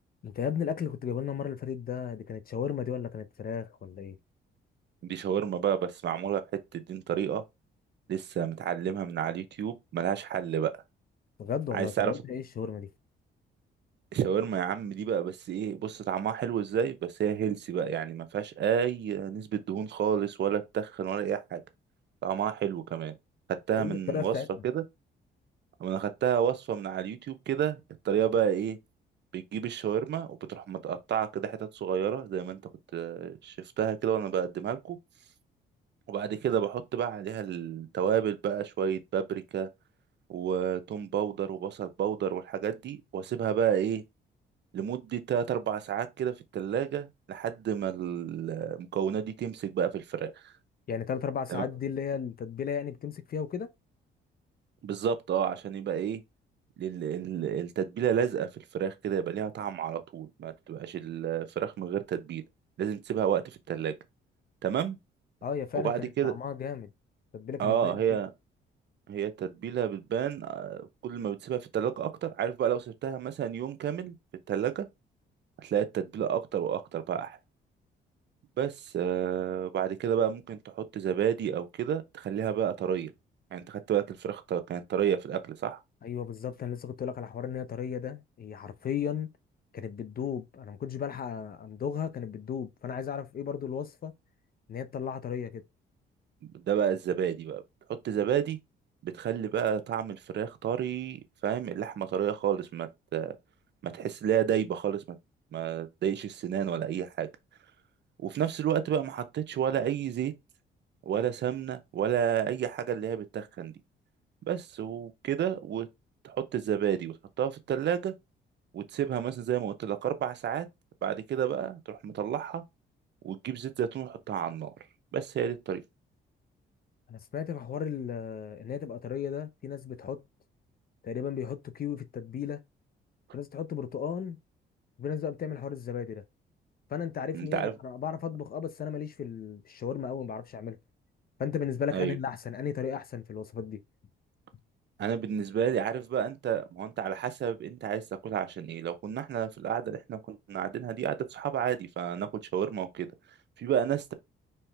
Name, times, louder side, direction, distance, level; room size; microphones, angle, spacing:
voice 1, 0.2-4.2 11.4-12.9 23.8-24.5 50.9-53.7 65.4-66.9 67.3-68.2 86.0-89.3 89.7-94.1 94.7-95.6 127.1-130.2 131.0-132.6 133.3-134.4 135.0-136.2 136.9-140.8 141.4-143.8, left 7 dB, 50° left, 0.6 m, -35 dB
voice 2, 5.0-6.4 6.7-7.4 8.1-10.7 11.7-12.1 14.1-21.6 22.2-23.1 23.7-24.3 24.6-24.8 25.8-28.8 29.3-32.6 32.9-35.0 36.1-39.7 40.3-44.0 44.7-50.5 51.5-51.7 54.8-56.2 56.8-62.4 62.8-63.9 64.6-65.0 65.7-66.3 67.6-68.3 69.1-74.1 74.5-74.9 75.6-77.4 78.6-83.1 83.5-85.8 96.5-97.6 98.0-98.6 99.0-101.2 101.4-103.4 103.8-105.0 105.5-107.3 108.2-110.3 111.1-113.7 114.5-115.9 116.2-118.1 118.7-120.7 121.0-122.6 123.2-124.7 125.1-125.8 137.3-137.7 141.9-142.2 145.0-153.1 153.6-154.1, right 9 dB, 60° right, 0.8 m, -30 dB
4.4 x 3.5 x 3.3 m
cardioid pair, 90°, 20 cm